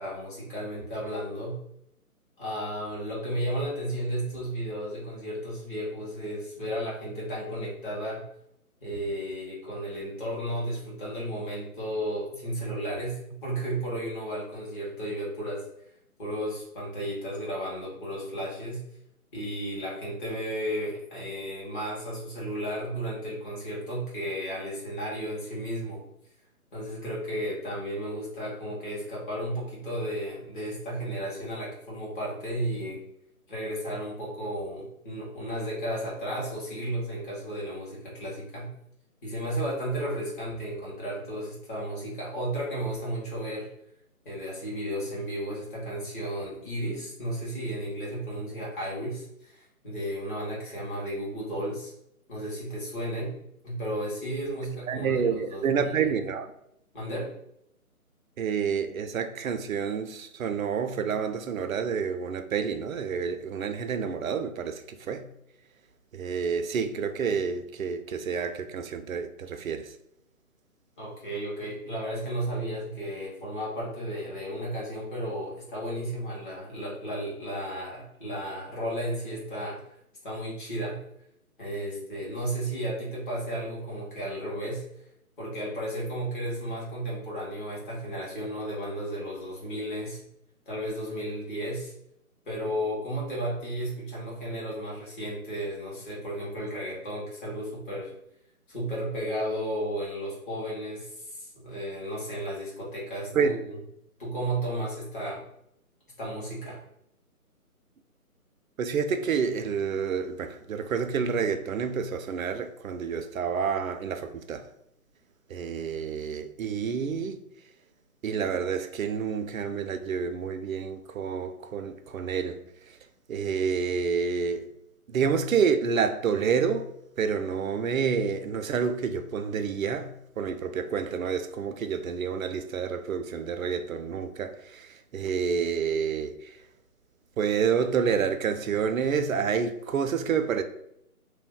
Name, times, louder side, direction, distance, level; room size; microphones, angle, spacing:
voice 1, 0.0-1.6 2.4-8.2 8.8-15.6 16.2-18.8 19.3-26.0 26.7-33.0 33.5-38.7 39.2-43.7 44.2-51.9 52.3-53.3 53.6-56.1 56.9-57.3 71.0-79.8 80.2-81.0 81.6-84.8 85.4-90.2 90.7-91.9 92.4-98.1 98.7-103.8 104.2-105.4 106.2-106.8, right 1 dB, 35° left, 1.3 m, -33 dB
voice 2, 54.9-56.5 58.4-65.3 66.1-69.9 103.3-103.6 108.8-114.7 115.5-117.4 118.2-123.0 123.3-124.7 125.1-126.9 127.2-136.6 137.4-140.6, right 6 dB, 65° right, 0.5 m, -29 dB
2.7 x 2.2 x 3.6 m
figure-of-eight pair, 155°, 45 cm